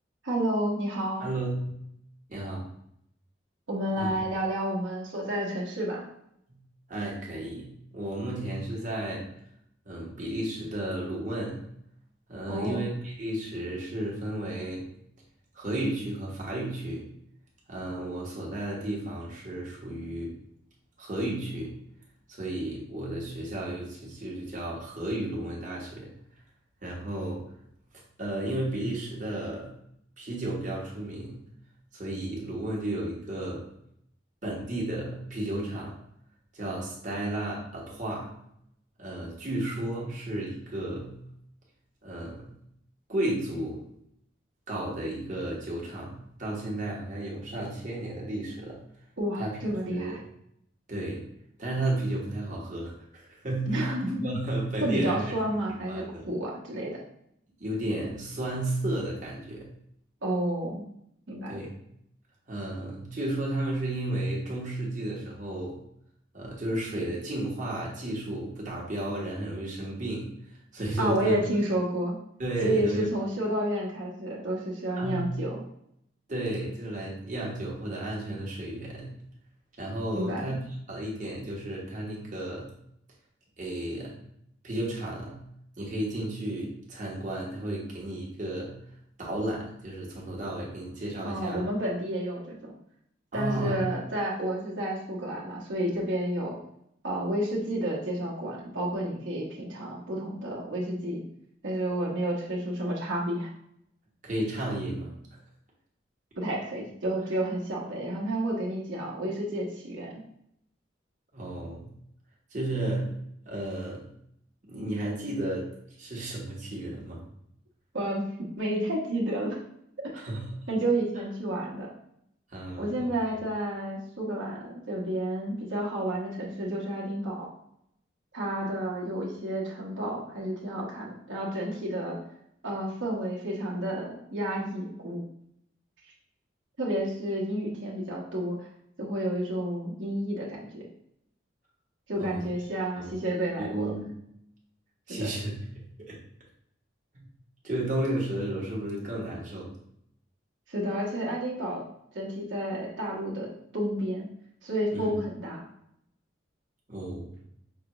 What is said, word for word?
Hello，你好，Hello，你好。我们来嗯，聊聊我们所在的城市吧。哎，可以。我目前是在嗯比利时的鲁汶。嗯，因为哦，比利时是分为荷语区和法语区。嗯，我所在的地方是属于荷语区，所以我的学校又其实就叫荷语鲁汶大学。然后，呃，因为比利时的啤酒比较出名，所以鲁汶就有一个本地的啤酒厂，叫 Stella Artois。呃，据说是一个呃贵族搞的一个酒厂，到现在好像有上千年的历史了。他哇，这平时么厉害，对，但是他的啤酒不太好喝，本地会比较人还是挺酸吗？还是喜欢的。苦啊之类的？有点酸涩的感觉。哦，明白了。对。嗯，据说他们是因为中世纪的时候，呃，就是水的净化技术不达标，人很容易生病，所以啊，就他们我也听说过，所对就以是从修道院开始都是需要酿啊，酒。对，就是来酿酒获得安全的水源。然后它明白了。比较好的一点就是它那个，诶，啤酒厂，你可以进去参观，他会给你一个导览，就是从头到尾给你介绍一哦，我下。们本地也有这种，但啊，是在我是在苏格兰嘛，所以这边有呃威士忌的介绍馆，包括你可以品尝不同的威士忌，但是我没有吃出什么差别。可以畅饮吗？不太可以，就只有很小杯，然后他会给你讲威士忌的起源。哦。就是呃，你你还记得是什么起源吗？我没太记得了，很久以前去玩的。我啊，OK。现在在苏格兰这边比较好玩的城市就是爱丁堡，它的有一些城堡还是挺好看的，然后整体的呃氛围非常的压抑孤，特别是阴雨天比较多，就会有一种阴翳的感觉，就感哦，觉像吸嗯，血鬼来过了。嗯，是的。其实这个冬令时的时候是不是更难受？是的，而且爱丁堡整体在大陆的东边，所以风嗯，很大。哦，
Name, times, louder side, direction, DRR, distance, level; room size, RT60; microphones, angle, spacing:
voice 1, 0.2-1.3 3.7-6.1 12.5-12.9 49.2-50.2 53.7-54.4 54.8-57.0 60.2-60.8 61.3-61.5 71.0-72.2 72.6-75.6 80.1-80.6 91.2-92.7 93.3-96.6 97.0-101.2 101.6-103.5 106.4-110.2 117.9-118.3 118.6-119.6 120.0-120.3 120.7-121.9 122.8-127.5 128.3-132.2 132.6-135.2 136.8-138.7 139.0-140.8 142.1-144.0 145.1-145.3 150.7-151.8 152.1-154.3 154.6-155.6, right 1 dB, 85° right, -4 dB, 1.2 m, -30 dB
voice 2, 1.2-1.8 2.3-2.7 3.9-4.2 6.5-6.6 6.9-9.3 9.8-11.6 12.3-14.8 15.5-17.1 17.7-20.3 21.0-21.7 22.3-26.1 26.8-27.5 28.2-29.7 30.2-31.4 31.9-33.6 34.4-35.9 36.5-38.3 39.0-41.2 42.0-42.5 43.1-43.8 44.7-48.8 49.4-49.6 49.9-50.2 50.9-51.2 51.6-55.3 55.9-56.3 57.6-59.6 61.5-61.8 62.5-65.8 66.3-70.3 70.7-71.4 72.4-73.1 75.0-75.3 76.3-79.1 79.8-80.6 80.9-82.7 83.6-84.2 84.6-85.4 85.8-88.8 89.2-91.6 93.3-93.8 104.2-105.2 111.3-111.9 112.5-113.2 113.4-114.1 114.6-115.7 116.0-117.2 120.1-120.7 122.5-123.1 142.2-142.5 143.0-143.1 143.6-144.1 145.1-145.5 145.8-146.2 147.1-147.3 147.6-149.7 154.9-155.1 156.9-157.3, right 1 dB, 40° right, -4 dB, 1.3 m, -33 dB
5.8 x 2.4 x 3.0 m, 0.74 s
head